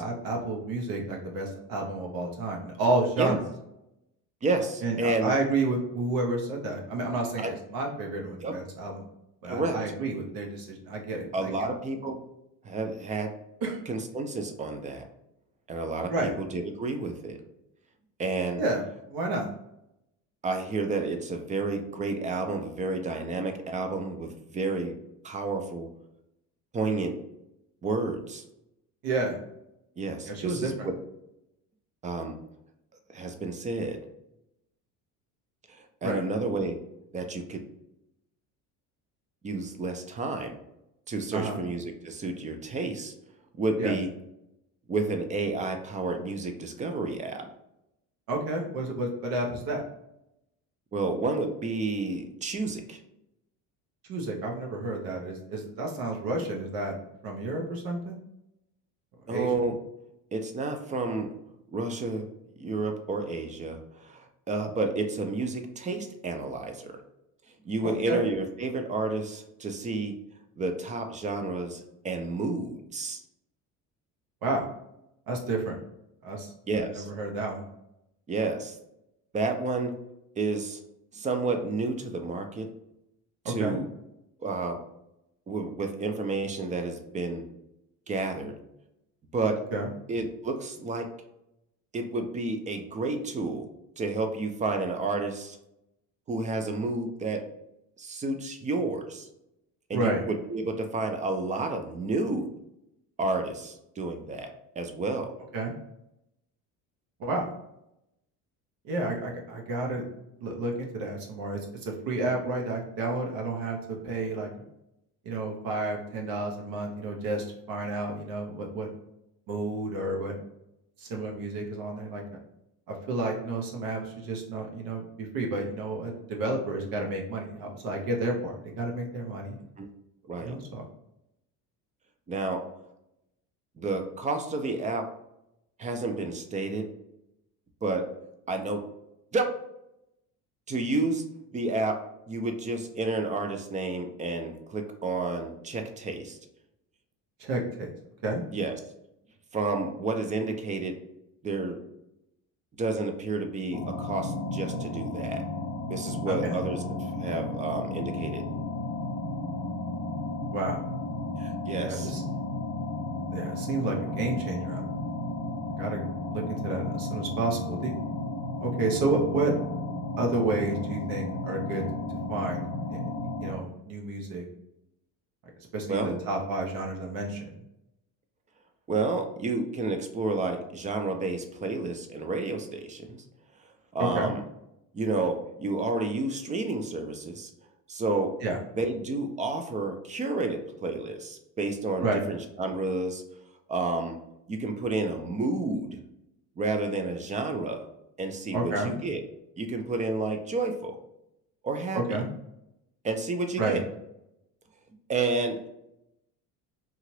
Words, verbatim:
A Apple Music, like, the best album of all time, all Yes. genres. Yes, And I I and agree with whoever said that. I mean, I'm not saying I it's my favorite or the Yep. best album, but I I Correct. agree with their decision. I get it, A I get lot it. of people have had consensus on that, and a lot of Right. people did agree with it, and Yeah, why not? I hear that it's a very great album, a very dynamic album with very powerful, poignant words. Yeah. Yes, Yeah, she was this is different. what, um, has been said. And Right. another way that you could use less time to search for Uh-huh. music to suit your tastes would Yeah. be with an AI-powered music discovery app. Okay, what is it what what app is that? Well, one would be Choosic. Choosic, I've never heard that. Is is that sounds Russian. Is that from Europe or something? Or Asian? Oh, it's not from Russia, Europe, or Asia, uh, but it's a music taste analyzer. You would enter Okay. your favorite artists to see the top genres and moods. Wow, that's different. That's I've Yes. never heard that one. Yes. That one is somewhat new to the market Okay. to, uh, w with information that has been gathered, but Okay. it looks like it would be a great tool to help you find an artist who has a mood that suits yours, and you Right. would be able to find a lot of new artists doing that as well. Okay. Wow. Yeah, I I g I gotta loo look into that some more. It's it's a free app, right, that I can download? I don't have to pay, like, you know, five, ten dollars a month, you know, just to find out, you know, what what mood or what similar music is on there like that. I feel like, you know, some apps should just not, you know, be free, but, you know, uh, developers gotta make money, uh, so I get their part. They gotta make their money, Mhm. you know, Right. so Now, the cost of the app hasn't been stated, but I know to use the app, you would just enter an artist's name and click on Check Taste. Check Taste, okay. Yes. From what is indicated, there doesn't appear to be a cost just to do that. This is what Okay. others have, um, indicated. Wow. Yeah, Yes. this yeah, it seems like a game changer. I gotta look into that as soon as possible. The okay, so what what other ways do you think are good to find, y you know, new music? Like, especially in the Well top five genres I mentioned. well, you can explore, like, genre-based playlists and radio stations. Okay. Um, you know, you already use streaming services, so Yeah. they do offer curated playlists based on Right. different genres. Um, you can put in a mood rather than a genre and see what you Okay. get. You can put in, like, joyful or Okay. happy and see what you Right. get. And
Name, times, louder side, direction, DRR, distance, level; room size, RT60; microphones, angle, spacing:
voice 1, 0.0-3.4 4.8-9.0 9.4-11.5 13.6-13.8 16.1-16.3 18.6-19.5 29.0-29.4 30.3-30.9 36.0-36.2 41.3-41.6 43.8-43.9 48.3-49.8 54.1-57.0 57.2-58.1 59.3-59.5 67.8-68.2 74.4-74.7 75.3-75.8 76.2-76.5 76.8-77.6 83.4-83.8 89.7-89.9 99.9-100.2 105.5-105.7 107.2-107.5 108.8-110.0 110.4-114.5 115.2-118.9 119.5-120.4 121.0-122.2 122.9-129.6 130.4-130.9 147.4-147.9 148.2-148.4 156.3-156.6 160.5-160.8 161.8-162.2 163.3-164.9 165.8-166.0 166.3-167.9 168.6-169.5 170.2-171.8 172.3-173.0 173.4-174.5 175.7-177.5 184.0-184.3 188.4-188.6 192.0-192.2 198.5-198.9 201.9-202.3 203.6-203.8, right 2 dB, 65° right, 1 dB, 0.8 m, -30 dB
voice 2, 4.4-5.3 7.4-7.5 8.4-8.6 9.5-9.8 11.3-12.2 12.6-13.3 13.9-15.0 15.7-17.4 18.2-18.6 20.4-24.9 25.2-25.9 26.7-27.2 27.8-28.4 30.0-30.9 32.0-32.3 33.1-34.0 35.7-36.8 37.1-37.7 39.4-40.6 41.1-43.1 43.6-44.1 44.9-47.5 50.9-53.0 59.3-59.8 60.3-61.4 61.7-62.3 62.6-67.0 67.6-70.1 70.6-73.2 76.7-77.1 78.3-78.8 79.3-80.0 80.4-80.8 81.1-82.7 83.5-83.8 84.4-84.8 85.5-87.4 88.1-88.5 89.3-89.6 90.1-91.1 91.9-93.7 94.0-95.6 96.3-97.4 98.0-99.3 99.9-102.5 103.2-104.5 104.8-105.3 129.8-129.9 130.3-130.6 132.3-132.6 133.8-135.1 135.8-136.9 137.8-138.1 138.5-138.8 139.3-139.5 140.7-141.2 141.5-141.9 142.3-146.4 148.5-148.8 149.5-151.0 151.4-151.8 152.8-155.4 155.9-158.4 161.4-162.1 175.9-176.2 178.9-183.2 183.9-184.4 184.9-187.5 187.9-188.4 188.8-193.2 193.7-194.2 194.5-196.0 196.6-197.9 198.2-199.2 199.6-201.0 201.6-202.0 203.0-203.8 205.1-205.6, right 3 dB, 20° right, 5 dB, 0.4 m, -30 dB
sound 1, 153.7-173.5, left 2 dB, 70° left, 0.6 m, -33 dB
2.9 x 2.4 x 3.1 m, 0.83 s
cardioid pair, 110°, 38 cm